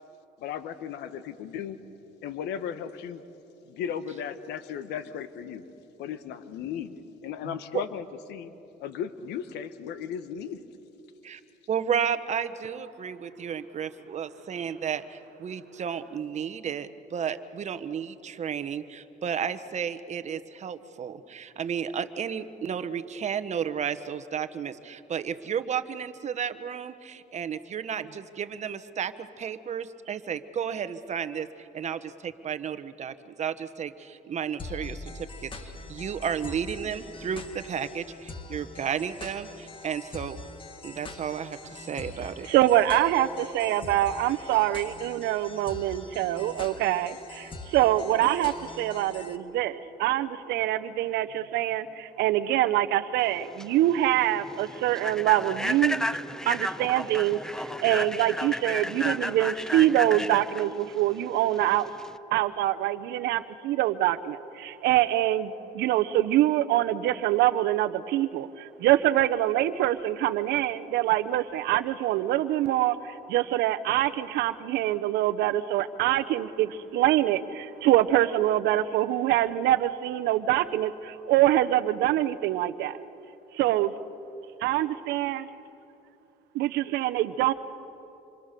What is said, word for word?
but I recognize that people do, and whatever helps you get over that, that's your, that's great for you, but it's not needed. And, and I'm struggling to see a good use case where it is needed. Well, Rob, I do agree with you and Griff uh, saying that we don't need it, but we don't need training, but I say it is helpful. I mean, uh, any notary can notarize those documents, but if you're walking into that room and if you're not just giving them a stack of papers, I say, go ahead and sign this, and I'll just take my notary documents. I'll just take my notarial certificates. You are leading them through the package, you're guiding them, and so that's all I have to say about it. So what I have to say about, I'm sorry, uno momento, okay? So what I have to say about it is this. I understand everything that you're saying. And again, like I said, you have a certain level, you understanding, and like you said, you didn't even see those documents before you own the house, right? You didn't have to see those documents. And, and, you know, so you're on a different level than other people. Just a regular layperson coming in, they're like, listen, I just want a little bit more just so that I can comprehend a little better, so I can explain it to a person a little better for who has never seen those documents or has ever done anything like that. So I understand what you're saying. They don't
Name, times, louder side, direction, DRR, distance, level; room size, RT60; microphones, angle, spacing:
voice 1, 0.4-1.8 2.2-3.2 3.7-5.6 6.0-8.5 8.8-10.6, left 8 dB, 85° left, 11 dB, 1.3 m, -36 dB
voice 2, 7.4-7.8 11.2-11.4 11.7-40.4 40.8-42.5, right 7 dB, 45° right, 11 dB, 1.2 m, -33 dB
sound 1, 34.6-49.4, left 3 dB, 30° left, 1.9 m, -43 dB
voice 3, 42.5-56.2 56.4-57.4 57.8-61.9 62.3-83.0 83.5-83.9 84.6-85.5 86.5-87.5, right 13 dB, 85° right, 11 dB, 0.9 m, -25 dB
Human voice / Train, 53.3-62.2, left 1 dB, 5° left, 0.6 m, -33 dB
27.0 x 26.0 x 6.8 m, 2.9 s
cardioid pair, 110°, 17 cm